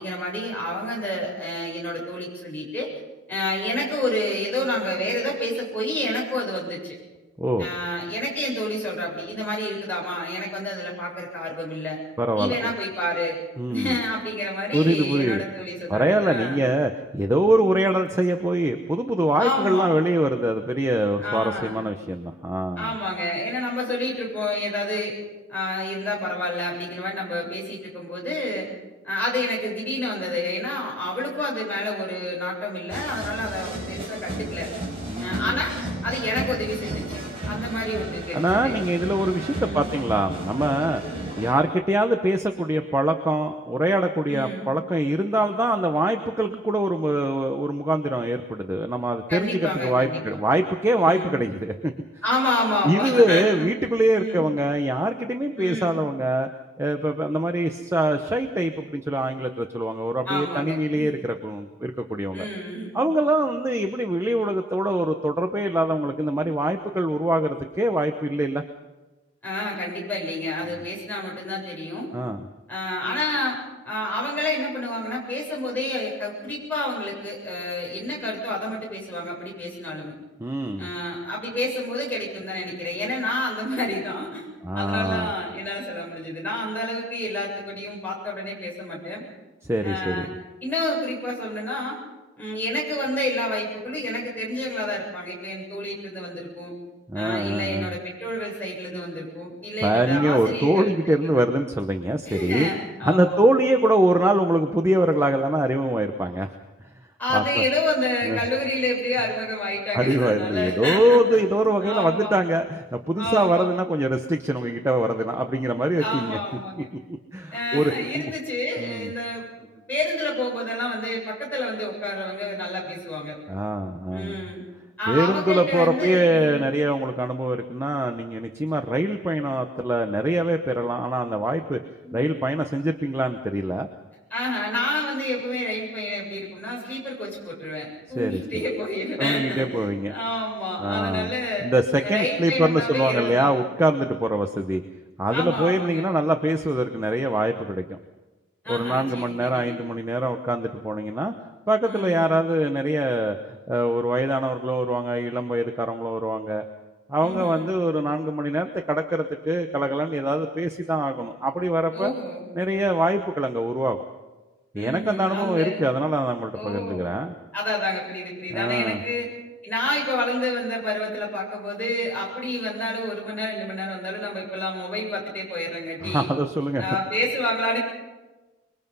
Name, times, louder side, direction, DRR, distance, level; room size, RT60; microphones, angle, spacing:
voice 1, 0.0-2.9 3.3-7.0 7.6-12.0 12.3-13.4 13.7-16.6 17.6-17.8 19.4-20.0 21.2-21.8 22.8-25.2 25.5-28.7 29.0-34.7 35.2-35.7 36.0-38.8 39.5-39.9 44.3-44.7 49.3-50.4 51.0-51.4 52.2-54.4 55.5-56.0 60.3-61.2 62.3-63.0 69.4-72.1 72.7-73.6 73.8-80.1 80.8-84.5 84.7-89.2 89.8-90.3 90.6-92.0 92.4-96.8 97.1-101.4 102.2-103.4 107.2-112.4 113.2-113.7 116.0-116.9 117.5-123.4 124.1-124.6 125.0-126.7 132.0-132.2 134.3-141.7 142.0-143.6 145.3-146.1 148.6-149.8 151.9-152.2 157.2-157.7 161.9-162.5 164.8-165.8 166.5-167.1 167.5-169.3 169.6-176.3 176.8-177.8, left 1 dB, 10° left, -4 dB, 7.6 m, -29 dB
voice 2, 12.2-12.7 13.6-14.0 14.7-15.4 15.9-22.9 35.1-35.6 38.3-41.0 41.4-51.9 52.8-56.5 56.8-62.5 62.9-68.6 72.1-72.5 80.4-80.9 84.6-85.3 89.7-90.3 97.1-97.9 99.8-102.7 103.0-106.5 107.3-107.6 108.2-108.4 109.9-116.4 117.1-118.3 118.8-119.1 123.5-124.4 125.1-131.8 132.1-133.9 138.2-138.4 139.2-140.1 140.8-141.3 141.6-144.8 145.2-148.0 148.7-151.3 151.7-153.4 153.7-156.6 157.1-162.2 162.5-164.0 164.7-167.3 168.5-169.0 176.0-176.8, right 1 dB, 15° right, 6 dB, 0.9 m, -23 dB
sound 1, 32.9-41.5, right 1 dB, 30° right, 5.4 m, -33 dB
25.5 x 22.5 x 5.5 m, 1.1 s
head